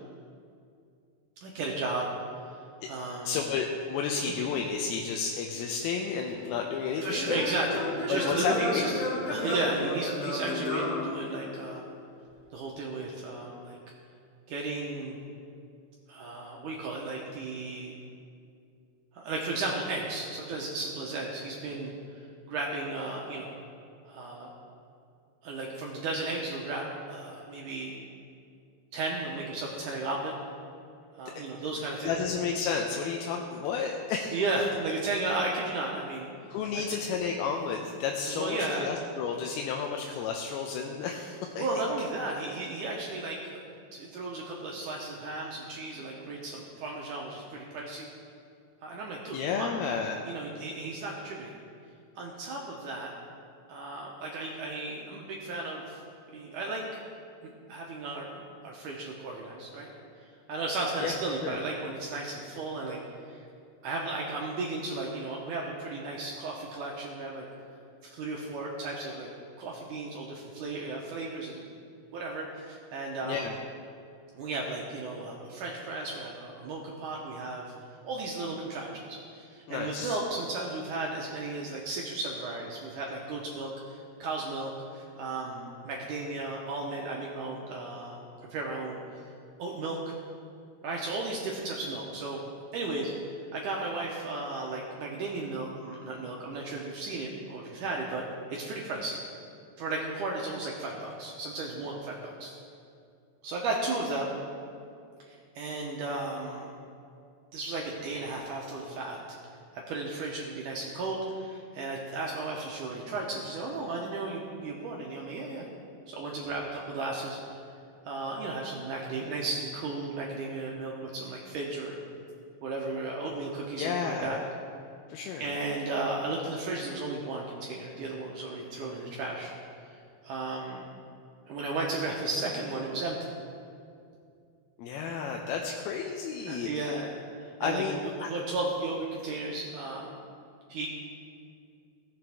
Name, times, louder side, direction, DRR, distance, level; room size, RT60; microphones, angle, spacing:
voice 1, 1.4-2.1 2.8-3.4 4.2-4.4 7.0-11.8 12.5-13.8 14.5-15.2 16.1-18.0 19.1-23.5 24.1-24.5 25.4-28.0 28.9-30.3 31.1-32.2 34.3-36.3 36.9-37.0 38.3-38.9 41.6-43.6 43.9-48.1 48.8-49.7 50.2-51.5 52.2-53.1 53.7-56.0 56.3-56.8 57.4-59.9 60.2-63.0 63.3-63.4 63.8-67.4 68.0-69.3 69.6-71.6 72.1-73.5 74.4-77.7 78.0-88.2 88.5-89.2 89.6-90.1 90.8-92.4 92.7-93.3 93.5-98.2 98.5-99.2 99.8-102.5 103.4-104.4 105.3-106.7 107.5-109.2 109.9-115.7 116.1-117.4 118.1-122.0 122.6-124.4 125.4-129.5 129.8-130.9 131.5-133.3 136.5-137.1 137.6-137.8 138.2-140.1 140.7-140.9, right 2 dB, 70° right, -2 dB, 2.0 m, -34 dB
voice 2, 3.2-7.5 8.1-8.8 32.0-34.4 36.5-41.7 49.3-50.2 61.0-61.1 61.4-61.6 73.3-73.5 79.7-80.2 123.8-124.3 125.1-125.4 134.8-136.9 137.6-138.3, left 6 dB, 85° left, 1 dB, 2.6 m, -32 dB
Singing / Plucked string instrument, 6.0-11.8, left 2 dB, 65° left, 1.5 m, -33 dB
17.0 x 7.0 x 3.5 m, 2.4 s
omnidirectional pair, 4.4 m